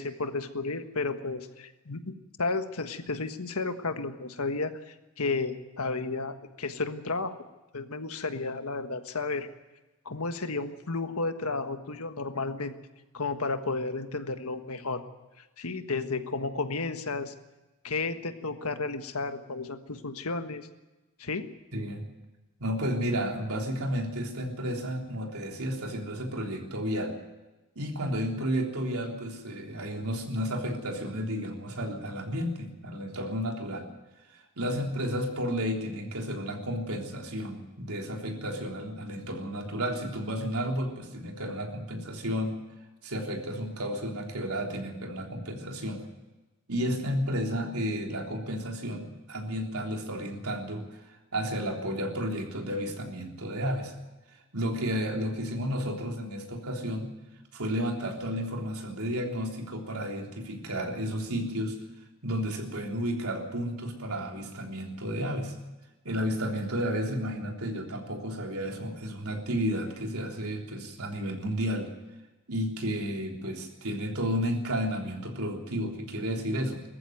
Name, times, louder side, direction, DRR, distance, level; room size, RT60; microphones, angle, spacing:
voice 1, 0.0-7.3 7.7-9.5 10.0-12.7 13.1-15.0 15.4-17.3 17.8-20.7 21.2-21.5, left 3 dB, 85° left, 8 dB, 1.5 m, -32 dB
voice 2, 21.7-22.1 22.6-27.2 27.8-33.9 34.3-42.6 43.0-46.0 46.7-50.8 51.3-53.9 54.5-57.1 57.5-61.8 62.2-65.5 66.1-71.9 72.5-76.8, equal, 85° right, 1 dB, 3.6 m, -32 dB
21.0 x 14.5 x 9.3 m, 1.1 s
head